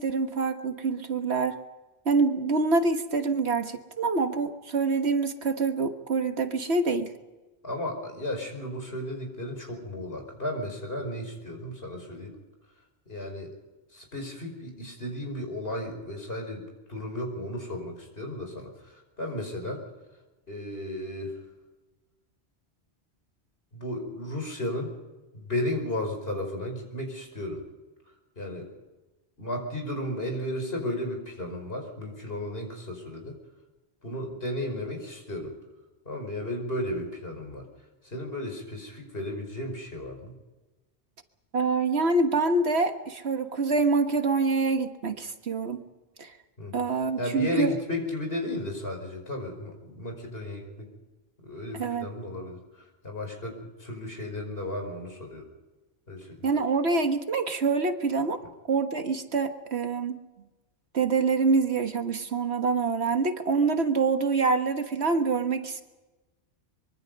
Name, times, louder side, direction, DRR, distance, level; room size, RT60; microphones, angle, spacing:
voice 1, 0.0-1.6 2.1-7.1 41.5-45.8 46.2-46.3 46.7-47.7 51.8-52.1 56.4-58.4 58.7-60.2 60.9-65.8, right 4 dB, 65° right, 7 dB, 1.7 m, -26 dB
voice 2, 7.6-12.4 13.1-13.5 13.9-19.8 20.5-21.4 23.7-24.9 25.3-27.6 28.4-28.7 29.4-33.4 34.0-35.5 36.1-37.6 38.0-40.3 46.6-46.7 47.2-50.9 51.4-55.4 56.1-56.5, left 1 dB, 55° left, 3 dB, 5.4 m, -34 dB
24.0 x 23.5 x 5.4 m, 1.1 s
omnidirectional pair, 1.2 m